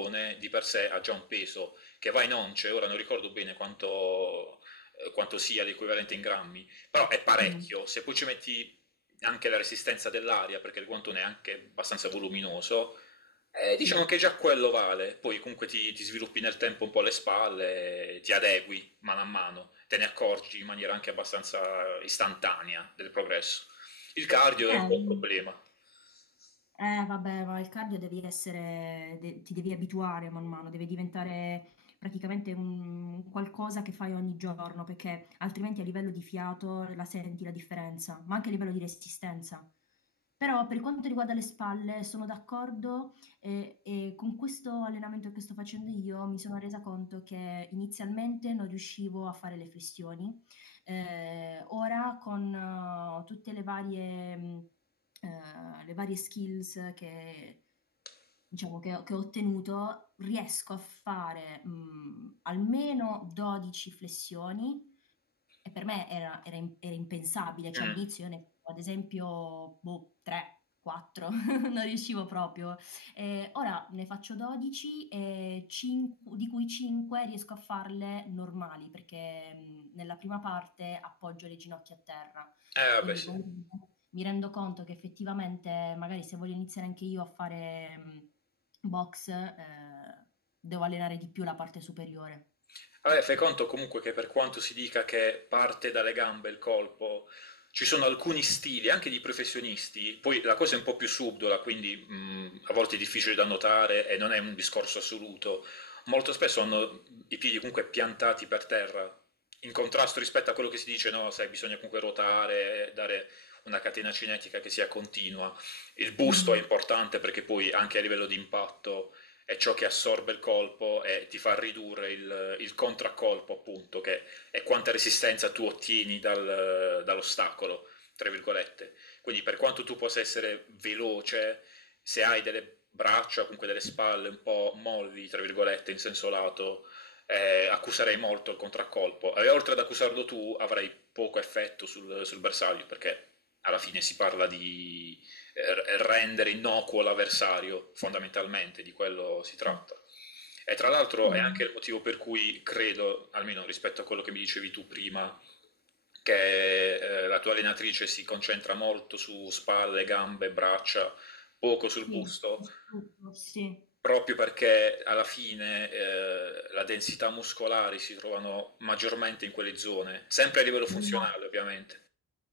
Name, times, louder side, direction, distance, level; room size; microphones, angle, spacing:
voice 1, 0.0-8.7 9.2-13.2 13.5-19.6 19.9-24.8 25.2-25.5 67.7-67.9 82.7-83.3 92.7-109.1 109.6-132.7 133.0-143.2 143.6-155.6 156.3-162.8 164.0-172.0, left 3 dB, 25° left, 1.1 m, -30 dB
voice 2, 24.7-25.2 26.8-39.6 40.4-54.6 55.2-57.5 58.5-64.9 65.6-70.5 70.9-82.8 83.0-83.8 84.1-88.2 88.8-90.2 90.6-92.4 116.2-116.6 149.7-149.8 151.2-151.6 162.1-162.3 162.6-163.9 170.9-171.3, left 5 dB, 55° left, 1.0 m, -37 dB
11.0 x 4.9 x 5.2 m
wide cardioid pair, 90°, 40 cm